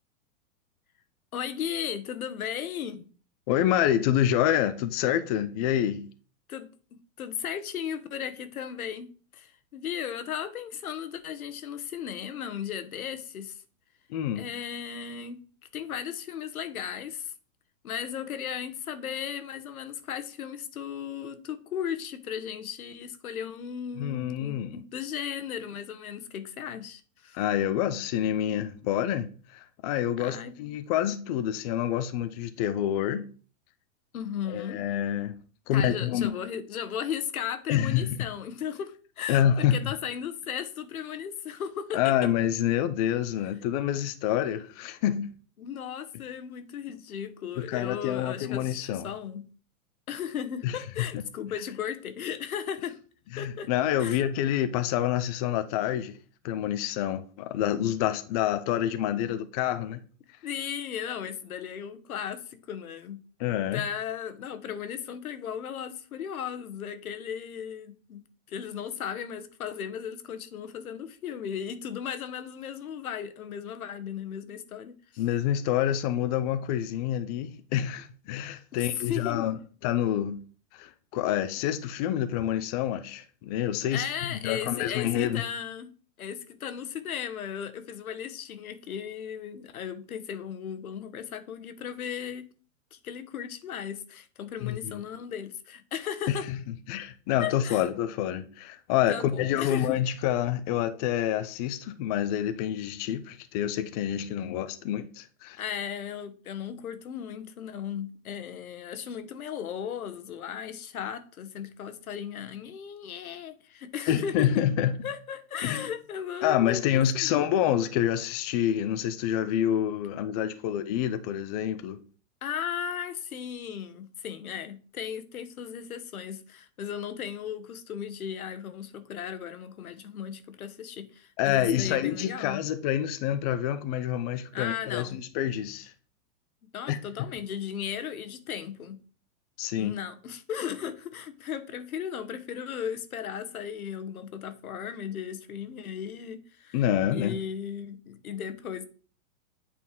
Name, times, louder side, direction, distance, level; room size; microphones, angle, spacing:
voice 1, 1.3-3.1 6.5-13.6 14.4-15.4 15.7-17.3 17.8-27.4 30.2-30.7 34.1-34.8 35.7-42.3 45.6-49.5 50.1-53.0 53.4-53.7 54.0-54.3 60.4-63.2 63.7-75.2 78.7-79.6 83.9-85.9 86.2-92.4 92.9-96.5 97.4-97.9 99.1-100.0 105.6-114.5 115.0-117.5 122.4-132.6 134.5-135.2 136.7-139.0 139.8-146.8 147.1-148.9, left 8 dB, 85° left, 1.1 m, -36 dB
voice 2, 3.5-6.1 14.1-14.5 24.0-24.8 27.3-33.3 34.5-35.4 35.7-36.3 37.7-38.2 39.3-39.8 41.9-45.3 47.7-49.1 50.6-50.8 51.1-51.2 53.3-56.1 56.4-60.0 63.4-63.8 75.2-79.6 79.8-80.4 80.7-84.0 84.3-85.4 94.6-95.0 96.3-96.6 96.9-105.6 114.1-115.0 115.6-115.9 116.4-122.0 131.4-135.9 136.9-137.0 139.6-139.9 146.7-147.4, left 11 dB, 30° left, 0.4 m, -27 dB
8.4 x 4.2 x 3.6 m
hypercardioid pair, 130°, 42 cm